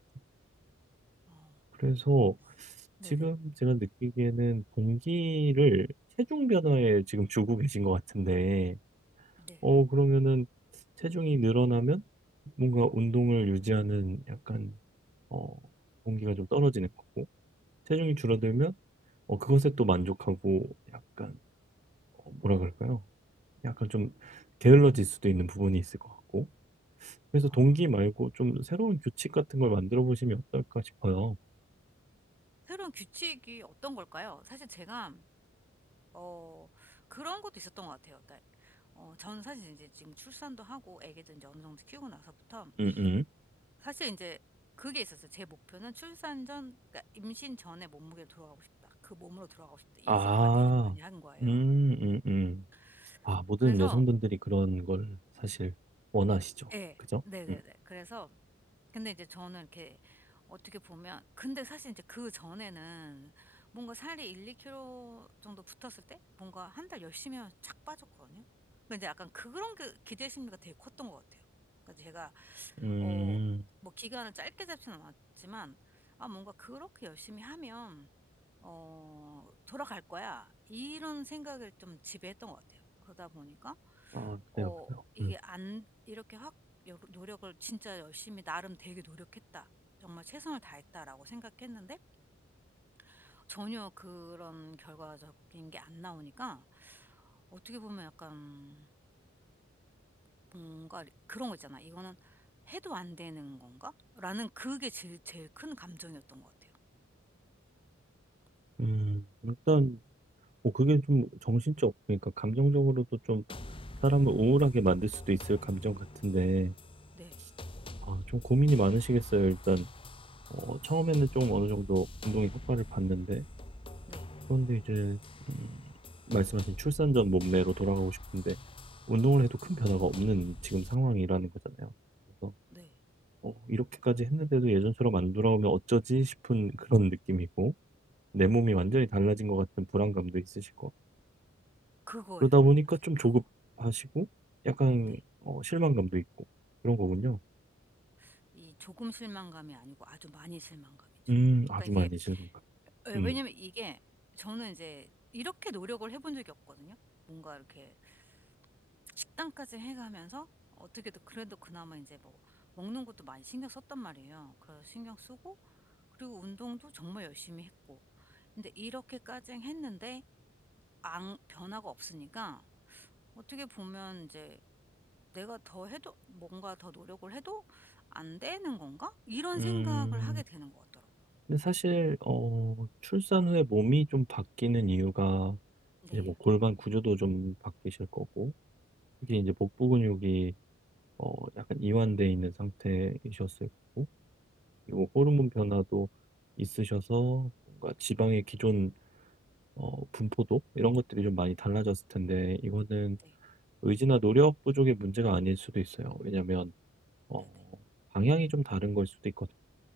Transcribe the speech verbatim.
그래서 네네. 지금 제가 느끼기에는 동기를 체중 변화에 지금 주고 계신 것 같은데 네. 어 그러면은 체중이 늘어나면 뭔가 운동을 유지하는 약간 어 동기가 좀 떨어지는 거고 체중이 줄어들면 어 그것에 또 만족하고 약간 어 뭐라 그럴까요? 약간 좀 게을러질 수도 있는 부분이 있을 것 같고 그래서 동기 아. 말고 좀 새로운 규칙 같은 걸 만들어 보시면 어떨까 싶어요. 새로운 규칙이 어떤 걸까요? 사실 제가 어 그런 것도 있었던 것 같아요. 그러니까 어 저는 사실 인제 지금 출산도 하고 애기도 인제 어느 정도 키우고 나서부터 음음. 사실 인제 그게 있었어요. 제 목표는 '출산 전 그러니까 임신 전에 몸무게로 돌아가고 싶다. 그 몸으로 돌아가고 싶다.' 이 생각을 되게 아. 많이 한 거예요. 음 음음. 아 모든 그래서 여성분들이 그런 걸 사실 원하시죠. 예. 그죠? 음. 네네네. 그래서 근데 이제 저는 이렇게 어떻게 보면 근데 사실 인제 그전에는 뭔가 살이 일이 킬로 정도 붙었을 때 뭔가 한 달 열심히 하면 착 빠졌거든요. 근데 인제 약간 그런 그 기대 심리가 되게 컸던 것 같아요. 그러니까 제가 어 음. 뭐 기간을 짧게 잡지는 않았지만 아 뭔가 '그렇게 열심히 하면 어 돌아갈 거야.' 이런 생각을 좀 지배했던 것 같아요. 그러다 보니까 아 그래요, 어 그래요. 음. 이게 안 이렇게 확 여 노력을 진짜 열심히 '나름 되게 노력했다. 정말 최선을 다했다.'라고 생각했는데 전혀 그런 결과적인 게 안 나오니까 어떻게 보면 약간 뭔가 그런 거 있잖아. '이거는 해도 안 되는 건가?'라는 그게 제일 제일 큰 감정이었던 것 같아요. 음. 일단 뭐 그게 좀 정신적 그러니까 감정적으로도 좀 사람을 우울하게 만들 수도 있을 감정 같은데 네. 아 좀 고민이 많으시겠어요. 일단 어 처음에는 좀 어느 정도 운동의 효과를 봤는데 네. 그런데 이제 음 말씀하신 출산 전 몸매로 돌아가고 싶은데 운동을 해도 큰 변화가 없는 지금 상황이라는 거잖아요. 그래서 네. 어 이렇게까지 했는데도 예전처럼 안 돌아오면 어쩌지 싶은 그런 느낌이고 내 몸이 완전히 달라진 것 같은 불안감도 있으실 것 그러다 그거예요. 보니까 좀 조급하시고 약간 네. 어 실망감도 있고 그런 거군요. 이 조금 실망감이 아니고 아주 많이 실망감이죠. 음 그러니까 아주 이게 많이 실망감. 예 음. 왜냐면 이게 저는 인제 이렇게 노력을 해본 적이 없거든요. 뭔가 이렇게 식단까지 해 가면서 어떻게든 그래도 그나마 인제 뭐 먹는 것도 많이 신경 썼단 말이에요. 그래서 신경 쓰고 그리고 운동도 정말 열심히 했고. 근데 이렇게까지 했는데 안 변화가 없으니까 어떻게 보면 인제 '내가 더 해도 뭔가 더 노력을 해도 안 되는 건가?' 이런 생각을 하게 음. 되는 것 같더라고요. 근데 사실 어 출산 후에 몸이 좀 바뀌는 이유가 이제 뭐 네. 골반 구조도 좀 바뀌실 거고 특히 이제 복부 근육이 어 약간 이완돼 있는 상태이셨을 거고 그리고 호르몬 변화도 있으셔서 뭔가 지방의 기존 어 분포도 이런 것들이 좀 많이 달라졌을 텐데 이거는 네. 의지나 노력 부족의 문제가 아닐 수도 있어요. 왜냐면 네네. 어 방향이 좀 다른 걸 수도 있거든요.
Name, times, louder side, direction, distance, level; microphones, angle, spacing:
voice 1, 1.3-1.6 3.0-3.3 9.4-9.6 27.5-27.7 32.7-35.2 36.1-43.0 43.8-44.4 44.8-48.7 49.0-51.6 52.7-53.2 53.6-54.0 56.7-57.0 57.2-58.4 58.9-68.4 68.9-71.4 71.9-73.4 73.8-78.1 78.6-84.9 85.1-86.5 86.8-89.7 90.0-92.0 93.0-98.9 100.5-106.7 117.1-117.4 124.1-124.3 132.7-132.9 142.1-142.5 143.2-143.3 145.1-145.2 148.2-151.3 151.8-152.5 153.0-154.0 154.3-157.0 157.3-158.4 159.2-160.5 160.8-165.7 166.2-170.2 171.0-173.1 173.4-174.6 175.3-181.1 186.0-186.3 189.3-189.4 203.2-203.3 207.4-207.5, right 1 dB, 10° right, 2.8 m, -45 dB
voice 2, 1.8-2.7 3.0-5.9 6.3-8.8 9.6-10.5 11.0-12.0 12.6-14.7 15.3-15.6 16.1-16.9 17.2-17.3 17.9-18.7 19.3-20.7 21.2-21.4 22.3-23.0 23.6-26.5 27.0-31.4 42.8-43.3 50.1-51.0 51.4-52.6 53.2-54.2 54.5-55.7 56.1-56.7 57.1-57.2 57.5-57.6 72.8-73.6 84.1-84.7 85.2-85.3 108.8-110.0 110.6-113.4 114.0-116.7 118.0-119.9 120.5-123.5 124.5-125.2 125.5-125.8 126.3-128.6 129.1-131.9 132.4-132.5 133.4-137.7 138.3-140.9 142.4-143.4 143.8-144.3 144.6-146.2 146.8-147.4 151.3-152.4 153.1-153.3 179.6-180.4 181.5-185.6 186.1-187.5 187.8-188.5 189.3-190.5 191.2-193.7 194.0-194.1 194.9-196.1 196.6-197.5 197.8-198.9 199.8-203.2 203.8-206.7 207.3-207.5 208.1-209.5, right 2 dB, 35° right, 0.8 m, -28 dB
sound 1, 113.5-130.9, left 1 dB, 25° left, 2.2 m, -46 dB
head